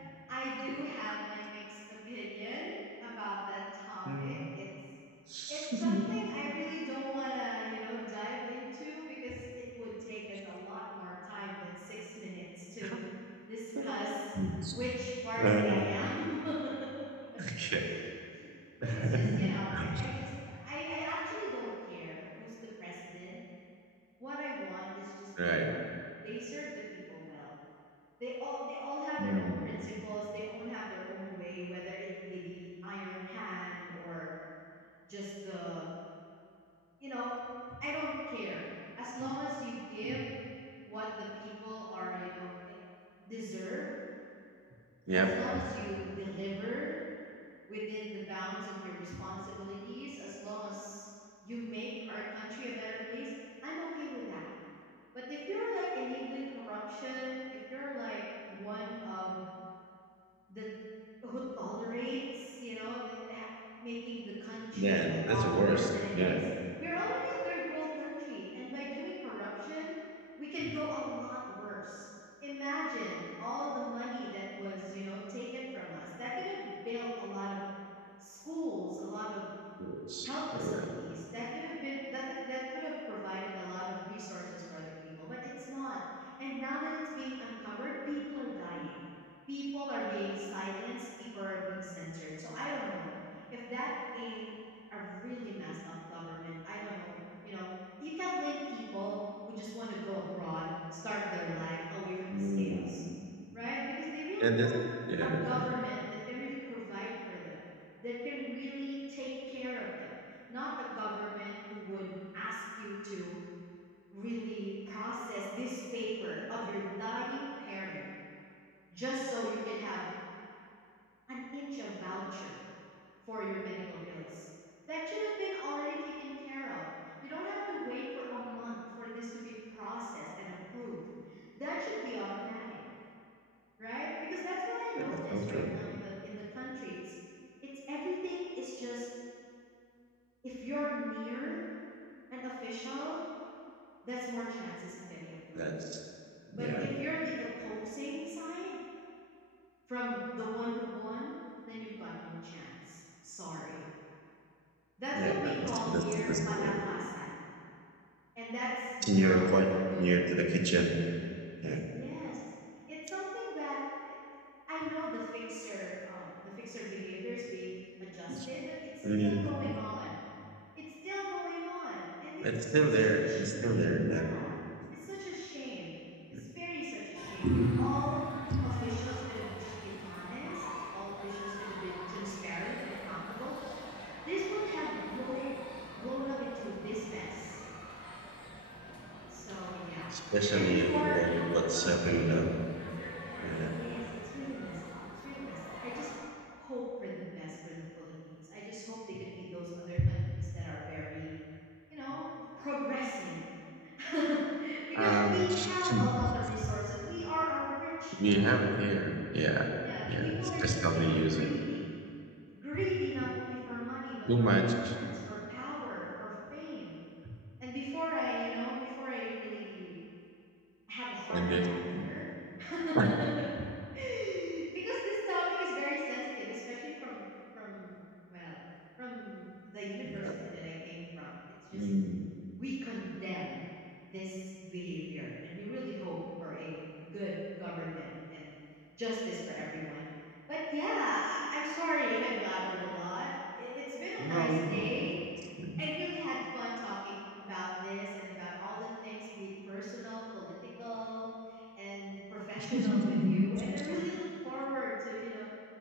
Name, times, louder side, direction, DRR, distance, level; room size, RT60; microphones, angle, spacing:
voice 1, 0.3-4.7 5.5-12.4 12.7-13.0 13.5-14.3 14.7-17.4 17.8-18.1 18.4-23.4 24.2-25.7 26.2-27.5 28.2-34.3 35.1-35.8 37.0-37.4 37.8-38.7 39.0-40.3 40.9-42.8 43.3-43.9 45.1-47.0 47.7-51.1 51.4-53.3 53.6-54.5 55.1-59.4 60.5-60.7 61.2-63.5 63.8-66.4 66.8-69.9 70.4-72.1 72.4-77.6 78.2-79.5 80.2-89.0 89.5-93.1 93.5-94.5 94.9-97.2 97.4-97.7 98.0-99.2 99.5-100.7 101.0-103.0 103.5-104.8 105.2-107.6 108.0-110.1 110.5-113.3 114.1-118.1 118.9-120.1 121.3-122.6 123.3-124.5 124.9-126.9 127.2-131.0 131.3-132.8 133.8-137.0 137.6-139.1 140.4-141.6 142.3-143.2 144.0-145.7 146.5-148.8 149.9-151.3 151.7-153.8 155.0-157.4 158.4-160.1 161.2-161.3 161.9-162.4 162.9-164.2 164.7-170.2 170.7-172.7 173.0-174.5 174.9-176.0 176.5-177.5 177.8-178.2 178.6-183.6 184.2-185.5 186.0-187.6 189.3-191.3 193.5-196.1 196.6-200.2 200.5-201.3 201.9-203.4 203.8-208.4 209.8-211.9 212.5-217.0 217.6-220.0 220.9-222.2 222.6-223.5 223.9-227.2 227.5-228.0 228.3-228.6 229.0-231.3 231.7-231.9 232.6-233.6 234.1-236.8 237.1-238.5 239.0-240.0 240.5-245.2 245.8-250.5 250.8-255.4, equal, 10° right, -12 dB, 2.6 m, -39 dB
voice 2, 4.1-4.4 5.3-6.0 12.8-13.0 13.8-14.0 14.4-14.7 15.4-15.9 17.4-17.9 18.8-20.0 25.4-25.7 29.2-29.6 39.2-39.3 40.0-40.2 45.1-45.7 49.1-49.2 64.7-65.9 66.1-66.4 70.6-70.7 79.8-80.3 80.6-80.9 102.3-102.9 104.4-104.7 105.1-105.6 135.0-135.7 145.5-146.0 146.5-146.9 155.1-156.8 159.1-159.7 160.0-161.0 161.6-161.9 168.3-168.4 169.0-169.7 172.4-174.3 174.5-174.9 176.3-176.4 177.2-177.8 178.5-178.7 190.1-192.5 193.4-193.8 204.9-206.1 208.2-209.7 210.0-211.5 214.2-215.0 221.3-221.7 221.9-222.2 222.9-223.1 230.0-230.4 231.7-232.3 244.2-245.1 245.6-245.7 252.7-253.5, right 2 dB, 75° right, 4 dB, 1.0 m, -30 dB
sound 1, 177.1-196.2, equal, 20° left, 1.5 m, -46 dB
9.0 x 5.8 x 8.3 m, 2.4 s
head